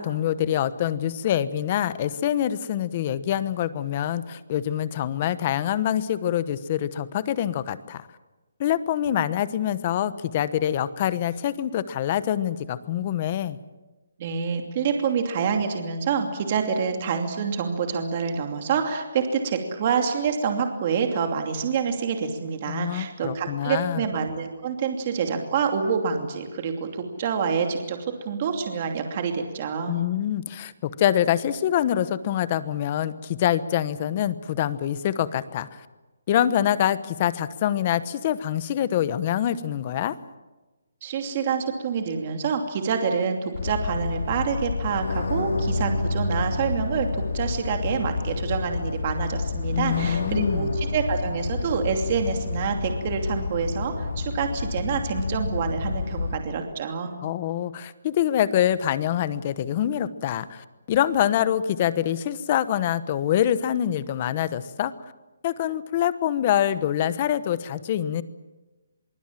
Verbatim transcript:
동료들이 어떤 뉴스 앱이나 에스엔에스를 쓰는지 얘기하는 걸 보면 요즘은 정말 다양한 방식으로 뉴스를 접하게 된 것 같아. 플랫폼이 많아지면서 기자들의 역할이나 책임도 달라졌는지가 궁금해. 네, 플랫폼이 다양해지면서 기자들은 단순 정보 전달을 넘어서 팩트체크와 신뢰성 확보에 더 많이 신경을 쓰게 됐습니다. 아, 또 각 플랫폼에 그렇구나. 맞는 콘텐츠 제작과 오보 방지, 그리고 독자와의 직접 소통도 중요한 역할이 됐죠. 음, 독자들과 실시간으로 소통하다 보면 기자 입장에서는 부담도 있을 것 같아. 이런 변화가 기사 작성이나 취재 방식에도 영향을 주는 거야? 실시간 소통이 늘면서 기자들은 독자 반응을 빠르게 파악하고 기사 구조나 설명을 독자 시각에 맞게 조정하는 일이 많아졌습니다. 그리고 음. 취재 과정에서도 에스엔에스나 댓글을 참고해서 추가 취재나 쟁점 보완을 하는 경우가 늘었죠. 어, 피드백을 반영하는 게 되게 흥미롭다. 이런 변화로 기자들이 실수하거나 또 오해를 사는 일도 많아졌어? 최근 플랫폼별 논란 사례도 자주 있는.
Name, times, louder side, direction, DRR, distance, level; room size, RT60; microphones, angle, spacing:
voice 1, 0.0-8.0 8.6-13.6 22.7-24.0 29.9-35.8 36.3-40.1 49.7-50.7 57.2-64.9 65.4-68.2, left 10 dB, 25° left, 15 dB, 1.0 m, -25 dB
voice 2, 14.2-30.0 41.0-57.1, right 6 dB, 30° right, 4 dB, 2.7 m, -27 dB
sound 1, 43.5-56.4, left 3 dB, 75° left, 2.6 m, -29 dB
24.5 x 23.5 x 7.5 m, 1.1 s
hypercardioid pair, 170°, 0 cm